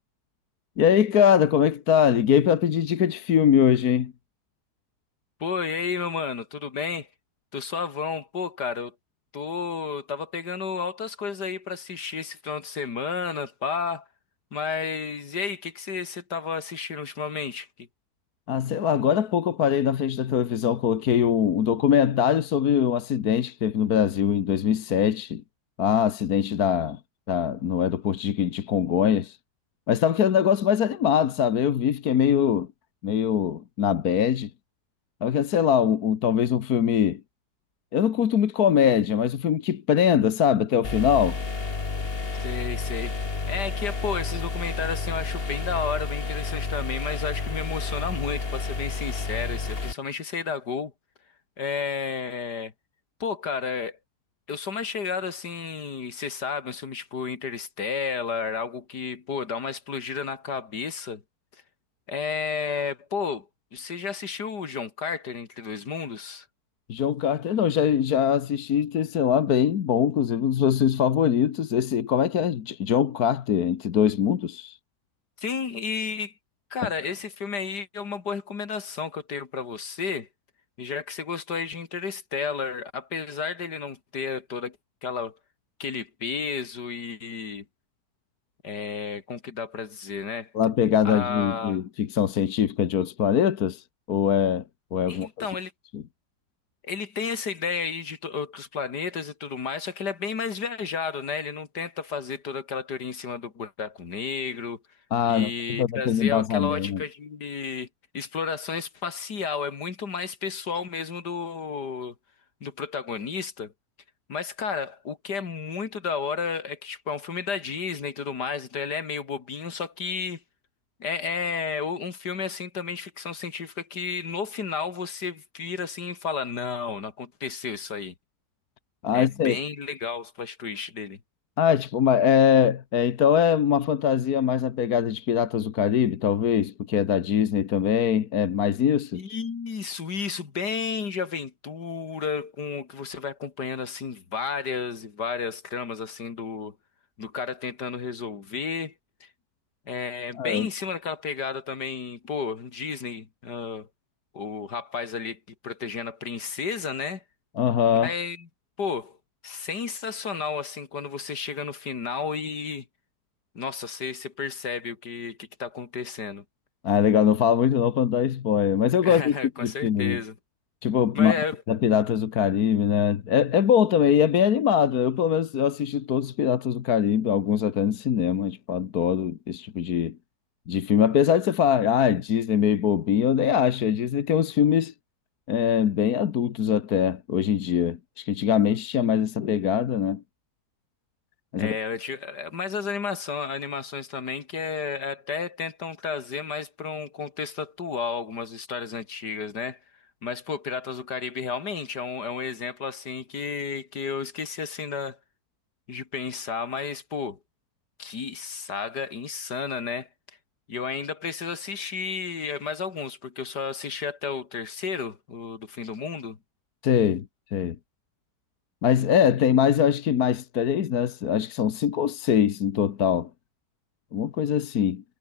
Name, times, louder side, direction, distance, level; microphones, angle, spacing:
voice 1, 0.8-4.1 18.5-25.4 25.8-27.0 27.3-29.4 29.9-32.7 33.0-34.5 35.2-37.2 37.9-41.4 66.9-74.8 90.5-93.8 94.1-94.6 94.9-95.4 95.9-96.0 105.1-107.0 129.0-129.6 131.6-139.2 150.4-150.7 157.6-158.1 166.8-169.4 169.6-170.2 170.8-171.4 171.7-180.2 180.7-184.9 185.5-190.2 191.5-191.7 216.8-217.3 217.5-217.8 218.8-223.3 224.1-225.0, left 9 dB, 70° left, 1.6 m, -22 dB
voice 2, 5.4-7.1 7.5-8.9 9.3-14.1 14.5-17.9 42.4-43.2 43.5-50.9 51.6-52.7 53.2-54.0 54.5-61.2 62.1-63.5 63.7-66.5 75.4-76.3 76.7-80.3 80.8-84.8 85.0-85.4 85.8-87.6 88.6-90.5 91.0-91.8 95.1-95.7 96.8-104.8 105.3-107.9 108.1-112.1 112.6-113.7 114.3-120.4 121.0-128.1 129.1-131.2 139.1-146.8 147.2-148.9 149.2-149.3 149.9-153.9 154.3-157.2 158.0-158.5 158.8-159.2 159.4-162.9 163.5-166.4 169.0-170.4 171.1-171.6 191.6-199.8 200.2-205.2 205.9-207.4 208.0-210.1 210.7-216.4, left 6 dB, 85° left, 2.7 m, -32 dB
sound 1, 40.8-49.9, left 4 dB, 35° left, 2.2 m, -30 dB
omnidirectional pair, 1.7 m